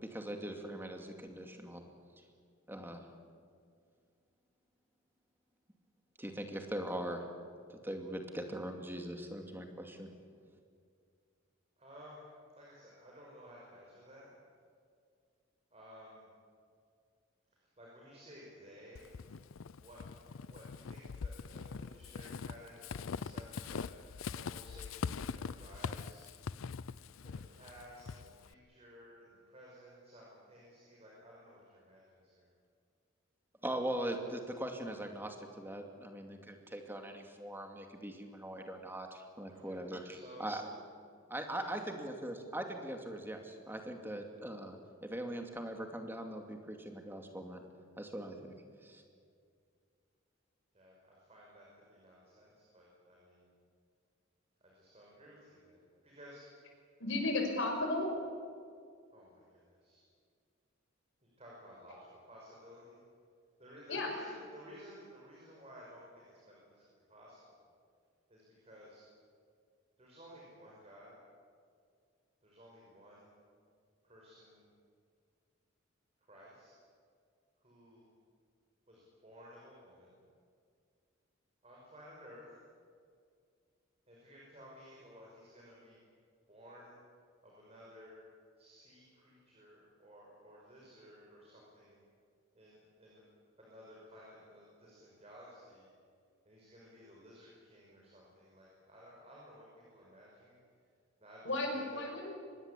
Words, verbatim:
because I did frame it as a conditional. Uh, do you think if there are, that they would get their own Jesus? That's my question. Um, like I said, I don't know how to answer that. Um, like when you say they, what what I think that the evolutionary pattern is that civilization rise in the past, in the future, in the present, simultaneously. Like I don't know what your imagining is here. Oh, well, it, the, the question is agnostic to that. I mean, they could take on any form. They could be humanoid or not, like Okay, whatever. so I, so I, I I think the answer is I think the answer is yes. I think that uh, if aliens come ever come down, they'll be preaching the gospel, man. That's what I think. yeah, I find that to be nonsense, but I mean, I just don't agree with you then because Do you think it's possible? oh my goodness, you talk about logical possibility. The re- the Yeah. reason the reason the reason why I don't think it's metaphysically possible is because there's only one God. There's only one person, Christ, who was born of a woman on planet Earth. And if you're going to tell me, oh, he's going to be born of another sea creature or, or lizard or something in, in another planet in a distant galaxy, and he's going to be the lizard king or something, like, I don't, I don't know what people are imagining. Now, I Why believe that. why wouldn't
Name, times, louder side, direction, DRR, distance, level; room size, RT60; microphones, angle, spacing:
voice 1, 0.0-1.8 2.7-3.0 6.2-7.2 7.8-10.1 33.6-40.6 41.3-47.6 48.0-48.6 48.8-49.0, right 1 dB, 10° right, 4 dB, 2.5 m, -41 dB
voice 2, 11.8-12.3 12.6-14.3 15.7-16.3 17.5-19.1 19.7-23.9 24.3-26.3 27.2-32.5 39.5-39.8 40.0-40.5 41.5-41.9 50.7-53.5 54.6-56.4 59.1-60.0 61.4-62.0 62.3-63.0 63.6-66.8 67.1-67.7 68.3-69.0 70.0-71.1 72.4-73.3 74.0-74.7 76.2-76.7 77.6-78.1 78.9-80.2 81.6-82.5 84.1-86.0 86.5-87.0 87.4-88.2 88.6-92.0 92.5-93.2 93.6-95.9 96.5-100.6 101.2-102.1, equal, 30° right, -4 dB, 5.8 m, -55 dB
Walk footsteps / Squeak, 19.0-28.5, left 5 dB, 80° left, 0.5 m, -42 dB
voice 3, 57.0-58.1 63.9-64.1 101.4-102.4, left 2 dB, 65° left, 2 dB, 5.7 m, -34 dB
25.0 x 20.0 x 8.5 m, 2.2 s
head